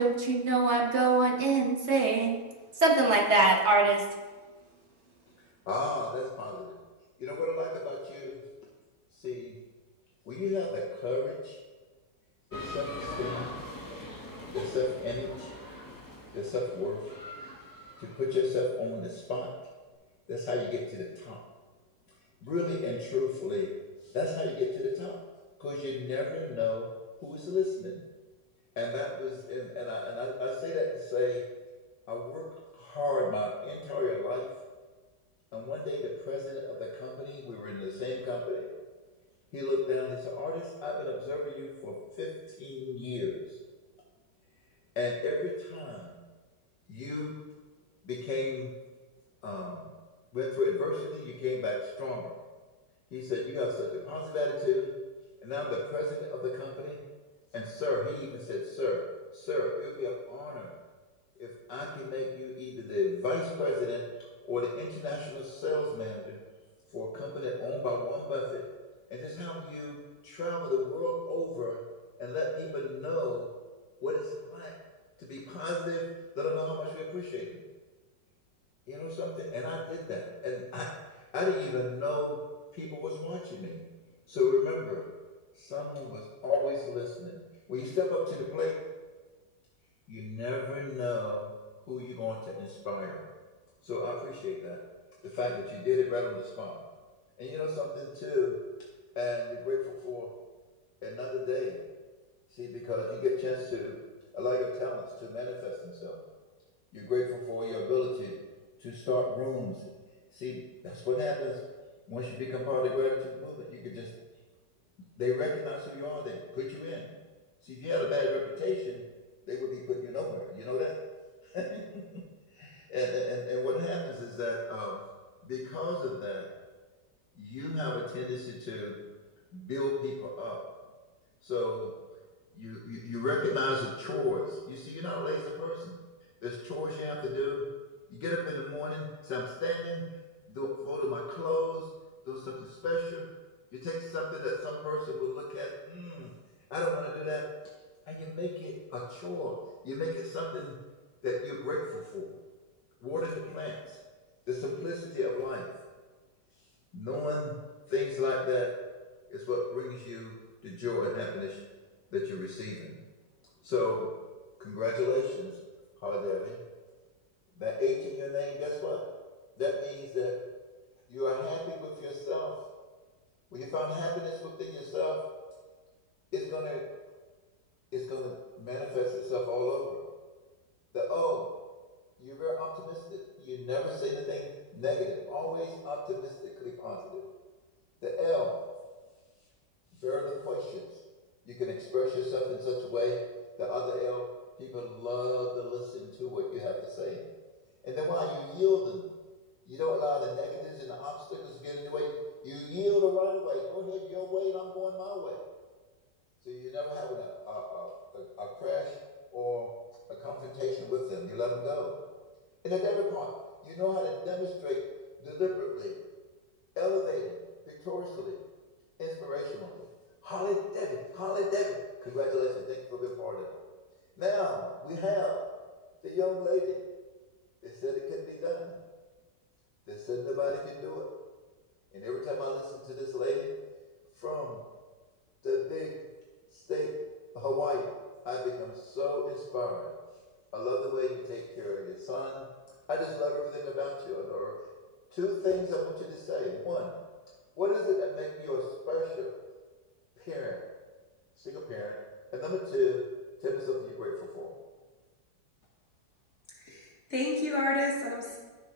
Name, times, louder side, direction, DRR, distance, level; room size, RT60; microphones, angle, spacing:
voice 1, 0.0-2.4 2.8-4.0, right 3 dB, 40° right, 0 dB, 1.6 m, -24 dB
voice 2, 5.7-6.7 7.2-8.4 9.1-9.5 10.3-11.6 12.5-13.6 14.5-15.5 16.3-17.0 18.0-19.5 20.3-21.4 22.4-23.7 24.0-25.2 25.6-26.9 27.2-28.0 28.8-31.4 32.1-32.4 32.7-34.5 35.5-38.7 39.5-42.3 42.6-43.6 45.0-46.2 46.9-47.3 48.0-48.7 49.4-49.8 50.3-52.3 53.1-54.9 55.4-57.0 57.5-59.0 59.3-60.7 61.4-64.0 64.4-66.4 66.9-68.6 69.1-70.0 70.2-71.8 72.2-73.5 74.0-74.7 75.2-76.0 76.3-77.5 78.9-80.9 81.3-82.4 82.7-83.8 84.3-85.0 85.5-87.4 87.7-88.7 90.1-91.5 91.9-93.2 93.8-94.8 95.3-96.8 97.4-98.5 99.2-100.3 101.0-101.8 102.5-104.0 104.3-106.2 106.9-108.3 108.8-109.8 110.3-111.6 112.1-114.1 115.2-117.1 117.6-119.0 119.5-120.9 121.4-122.2 122.6-125.0 125.4-126.4 127.4-129.0 129.5-130.6 131.4-131.9 132.5-136.0 136.4-137.6 138.1-140.0 140.5-141.9 142.3-143.2 143.8-146.3 146.7-147.4 148.1-149.5 149.8-150.7 151.2-152.3 153.0-154.0 154.5-155.7 156.9-157.5 157.9-158.7 159.3-160.3 160.6-161.6 162.1-163.0 163.6-164.1 164.6-165.6 166.0-166.6 167.6-169.0 169.6-170.3 171.1-172.5 173.5-175.1 176.3-176.8 177.9-180.0 180.9-181.5 182.2-184.5 184.7-187.2 188.0-188.5 190.0-190.8 191.5-193.2 193.6-194.2 194.6-197.2 197.8-199.0 199.7-202.1 202.4-205.4 206.4-209.0 209.3-209.7 210.2-211.9 212.6-213.3 213.6-214.8 215.2-215.9 216.8-217.4 217.8-218.4 219.0-219.8 220.2-223.5 224.2-225.4 226.0-226.8 227.6-228.8 229.9-231.0 231.9-233.5 234.2-234.6 235.4-235.9 236.5-236.9 237.3-237.9 238.2-239.9 240.5-242.4 242.9-244.5 245.1-246.9 247.6-249.3 250.2-250.6 251.4-251.9 252.3-253.0 253.4-254.5, left 3 dB, 75° left, -3 dB, 1.7 m, -33 dB
sound 1, 12.5-18.6, left 1 dB, 15° left, 1.1 m, -42 dB
voice 3, 256.6-258.4, left 2 dB, 45° left, -2 dB, 1.7 m, -31 dB
12.5 x 6.7 x 3.1 m, 1.3 s
omnidirectional pair, 1.9 m